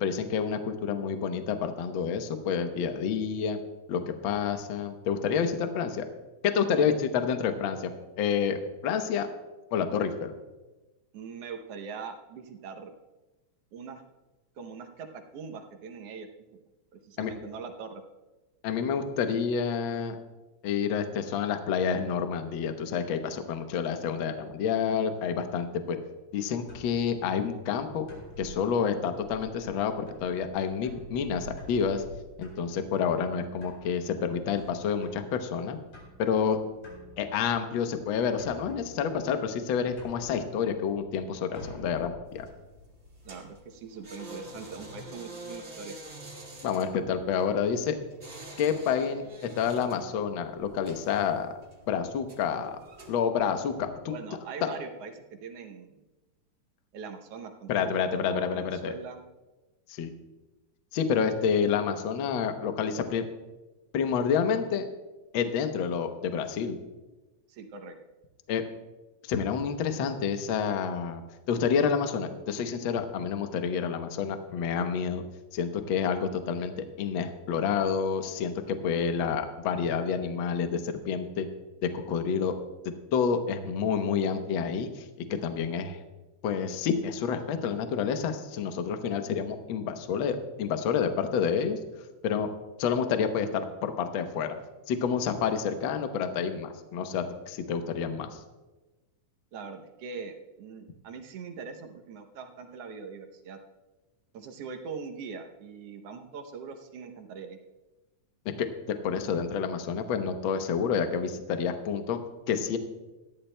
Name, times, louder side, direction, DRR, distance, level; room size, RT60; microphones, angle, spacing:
voice 1, 0.0-3.6 3.9-6.1 6.4-7.9 8.2-9.3 9.7-10.3 17.2-17.3 18.6-20.1 20.6-26.0 26.3-28.0 28.4-32.0 32.4-35.8 36.2-36.6 37.2-42.5 46.6-48.0 48.6-51.5 51.9-52.8 53.1-54.1 54.6-54.7 57.7-58.9 59.9-60.1 60.9-63.2 63.9-64.9 65.3-66.8 68.5-68.6 69.2-71.2 71.5-75.2 75.5-81.5 81.8-82.6 82.8-85.1 85.4-86.0 86.4-91.8 92.2-92.5 92.8-94.5 94.9-98.4 108.4-112.2 112.5-112.8, left 7 dB, 85° left, 7 dB, 1.1 m, -29 dB
voice 2, 11.1-12.9 13.7-14.0 14.6-16.3 16.9-18.0 43.2-45.9 54.1-56.0 56.9-59.2 67.5-68.0 99.5-103.6 104.3-107.6, right 5 dB, 70° right, 6 dB, 1.6 m, -42 dB
sound 1, 26.6-43.5, equal, 55° left, 4.6 m, -49 dB
sound 2, 42.3-53.1, right 1 dB, 30° right, 1.9 m, -47 dB
18.0 x 13.0 x 2.2 m, 1.1 s
omnidirectional pair, 3.5 m